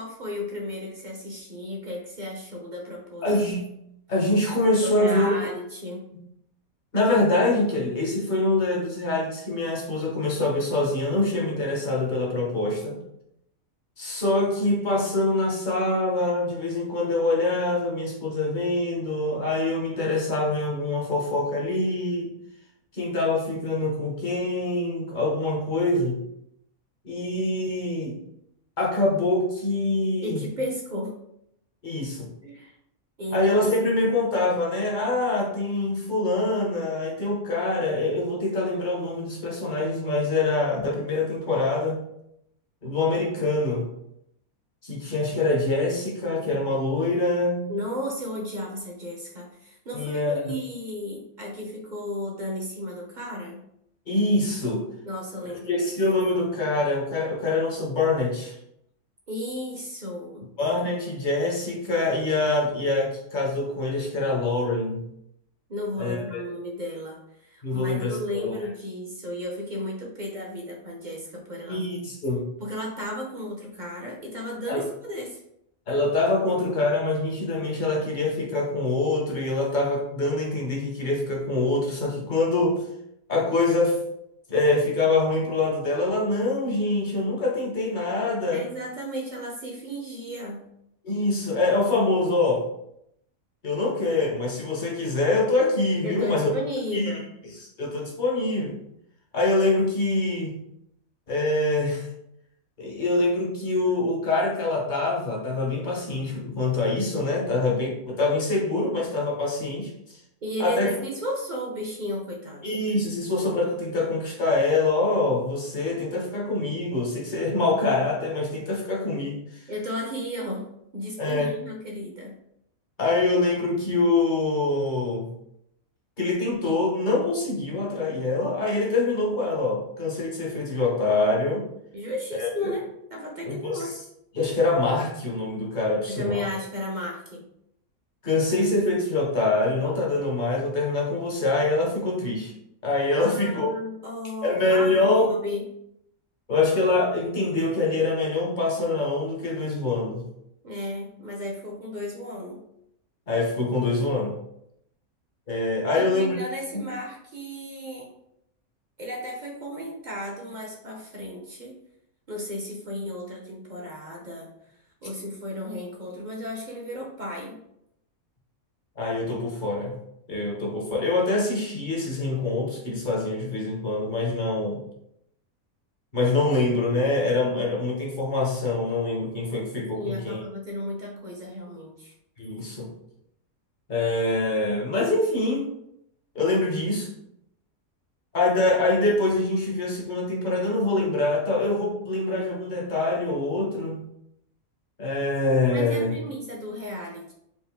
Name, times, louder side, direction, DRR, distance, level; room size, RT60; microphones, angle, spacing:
voice 1, 0.0-3.3 4.8-6.0 30.2-31.2 32.4-32.8 33.2-33.7 47.7-53.6 55.0-55.9 59.3-60.5 65.7-71.8 72.6-75.4 88.5-90.6 96.0-97.3 110.4-112.8 119.7-122.4 131.9-133.9 136.1-137.5 143.1-145.7 150.6-152.6 155.9-158.1 159.0-161.8 162.3-164.5 165.0-167.6 179.9-182.1 195.7-197.3, left 1 dB, 45° right, -1 dB, 0.6 m, -34 dB
voice 2, 3.2-3.6 4.1-5.3 6.1-6.2 6.9-13.0 14.0-22.3 22.9-26.3 27.0-28.1 28.8-30.4 31.8-32.3 33.3-42.0 42.8-43.9 44.8-47.7 49.9-50.5 54.1-54.9 55.7-58.5 60.6-65.1 66.0-66.4 67.6-68.5 71.7-72.5 74.7-74.8 75.9-82.8 83.3-84.0 84.5-88.6 91.0-92.6 93.6-96.5 96.9-97.2 97.6-98.8 99.3-100.5 101.3-102.1 102.8-109.9 110.6-110.9 112.6-119.6 121.2-121.5 123.0-125.3 126.2-131.7 132.4-132.7 133.5-133.8 134.3-136.5 138.2-142.5 142.8-143.7 144.4-145.3 146.5-150.2 153.3-154.3 155.5-156.4 169.0-170.0 170.3-174.8 176.1-180.4 182.4-182.9 183.9-185.7 186.3-187.1 188.3-194.0 195.0-196.1, left 2 dB, 40° left, -1 dB, 0.9 m, -25 dB
4.5 x 2.5 x 3.4 m, 0.77 s
omnidirectional pair, 1.5 m